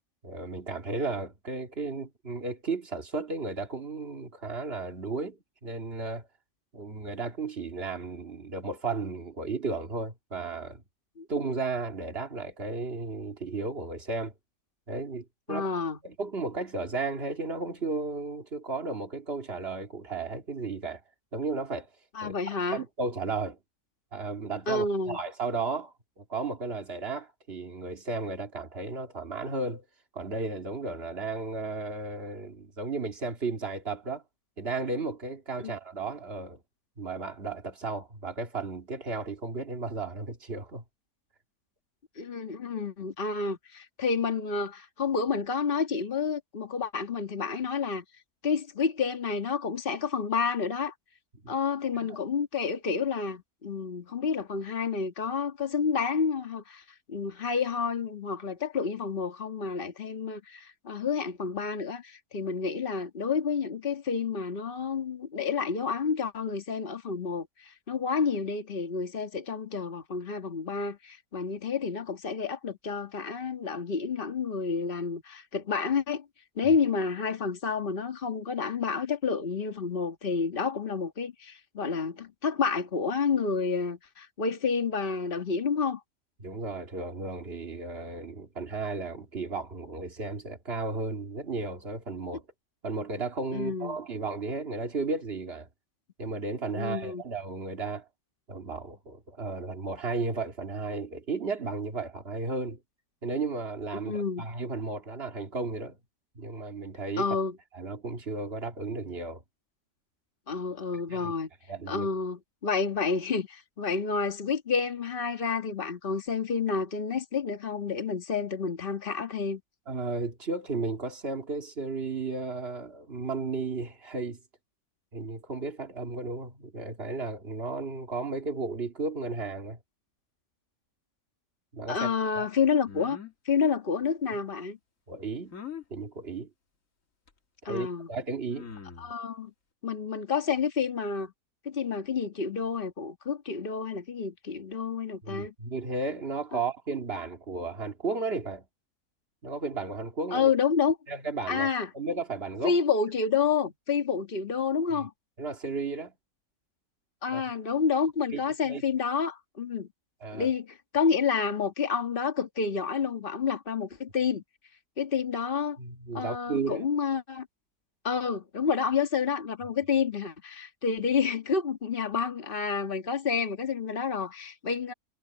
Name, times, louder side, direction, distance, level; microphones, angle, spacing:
voice 1, 0.2-6.3 6.7-10.8 11.3-14.3 14.9-15.7 16.0-21.0 21.3-21.9 22.2-23.6 24.1-29.8 30.1-34.2 34.6-36.6 37.0-40.8 51.4-51.5 51.9-52.2 76.6-76.7 86.4-92.4 92.8-95.7 96.2-98.1 98.5-102.8 103.2-106.0 106.3-107.3 107.7-109.4 111.1-111.3 111.7-112.1 119.9-124.4 125.1-129.8 131.7-132.5 135.1-135.6 135.9-136.5 137.6-138.7 145.2-148.7 149.4-150.5 151.1-151.7 151.9-152.8 154.9-155.1 155.4-156.1 157.3-157.4 158.3-158.8 160.2-160.5 165.8-166.9, right 3 dB, 40° right, 2.4 m, -34 dB
voice 2, 15.5-16.0 22.2-22.8 24.7-25.2 35.6-35.7 42.2-48.0 48.4-50.9 51.5-56.8 57.1-76.2 76.6-86.0 93.5-94.0 96.8-97.2 104.1-104.4 107.2-107.6 110.5-111.5 111.9-119.6 131.9-133.2 133.5-134.8 137.7-138.1 139.0-139.5 139.8-141.3 141.7-145.5 146.5-146.6 150.3-151.0 151.5-151.9 152.6-155.1 157.2-159.9 160.3-164.4 165.0-165.8 166.1-167.5 168.0-174.9, left 5 dB, 35° left, 1.9 m, -29 dB
sound 1, 132.9-133.3 135.5-135.8 137.3-137.4 138.5-139.1, left 7 dB, 55° left, 2.4 m, -41 dB
omnidirectional pair, 1.7 m